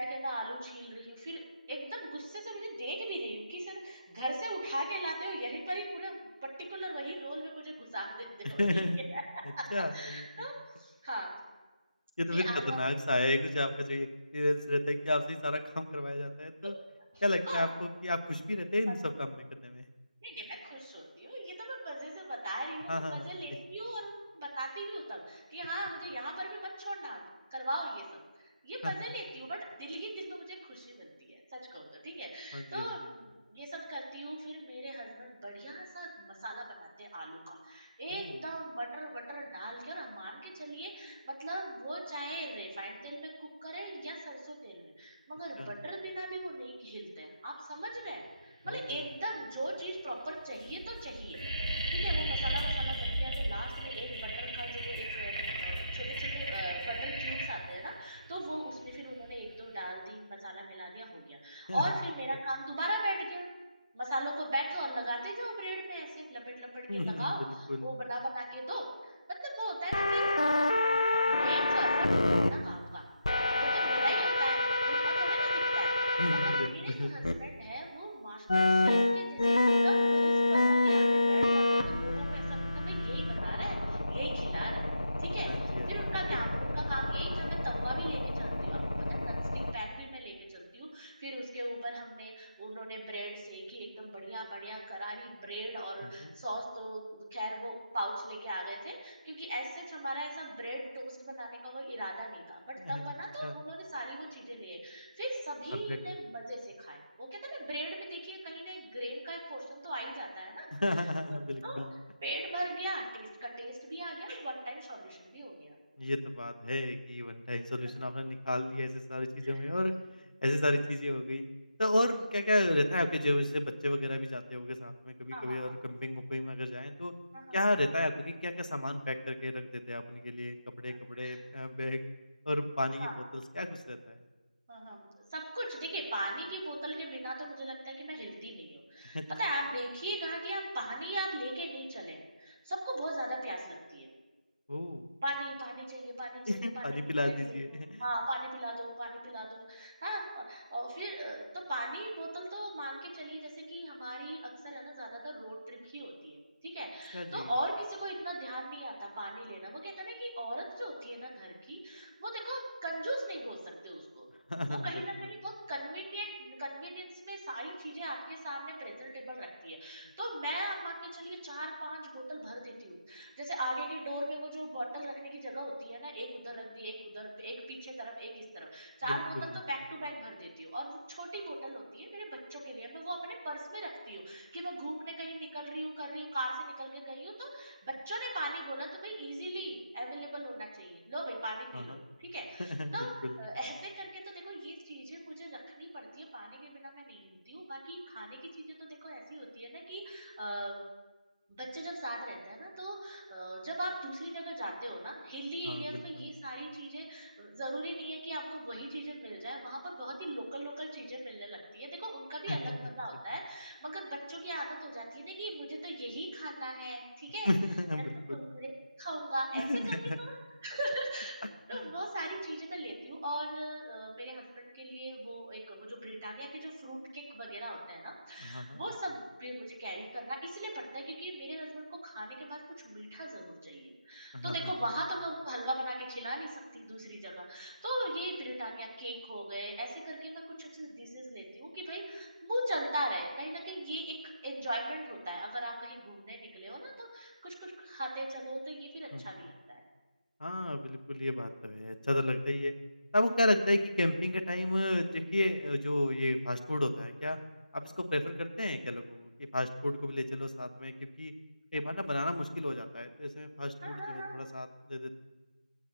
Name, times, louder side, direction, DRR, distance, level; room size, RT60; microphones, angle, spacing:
voice 1, 0.0-1.4 1.7-8.8 9.1-11.3 12.3-12.9 17.1-17.7 18.9-19.0 20.2-27.2 27.5-63.5 63.9-70.3 71.1-73.0 73.5-84.9 85.2-88.8 89.1-110.7 111.2-111.8 112.2-115.7 119.4-119.5 125.3-125.8 127.3-127.7 130.9-131.4 133.0-133.1 134.7-135.0 135.3-144.1 145.2-164.3 164.6-200.8 201.5-217.5 218.3-218.7 219.0-220.3 220.6-249.8 263.8-264.4, right 1 dB, 15° right, -5 dB, 1.1 m, -39 dB
voice 2, 8.4-9.0 9.7-10.5 12.2-16.7 17.2-19.9 22.9-23.3 28.8-28.9 32.5-32.9 38.1-38.4 45.6-45.7 48.6-49.0 61.7-61.9 66.9-67.3 67.7-67.9 76.2-77.1 85.5-85.9 96.0-96.3 102.8-103.1 103.4-103.5 105.7-106.0 110.7-111.9 116.0-119.9 120.4-121.4 121.8-127.1 127.5-132.1 132.5-134.2 139.1-139.2 144.7-145.1 146.5-148.0 157.1-157.5 164.5-165.3 179.1-179.2 191.7-192.0 192.6-193.4 205.7-206.3 212.5-212.9 217.4-218.4 219.5-220.2 221.7-221.9 228.4-228.8 234.3-234.7 249.1-249.4 250.4-252.7 253.1-257.4 257.7-261.3 261.7-265.2, left 1 dB, 65° left, 5 dB, 1.0 m, -32 dB
sound 1, 48.7-49.3 50.0-50.1 50.4-50.7 51.0-59.9, right 1 dB, 40° right, 0.9 m, -38 dB
sound 2, 50.6-57.3 57.7-57.8 58.9-59.0 59.2-59.5, equal, 65° right, 3.8 m, -37 dB
sound 3, 69.9-72.5 73.2-76.7 77.2-77.3 78.5-89.7, left 2 dB, 40° left, 0.6 m, -28 dB
18.5 x 8.3 x 2.6 m, 1.2 s
figure-of-eight pair, 175°, 5 cm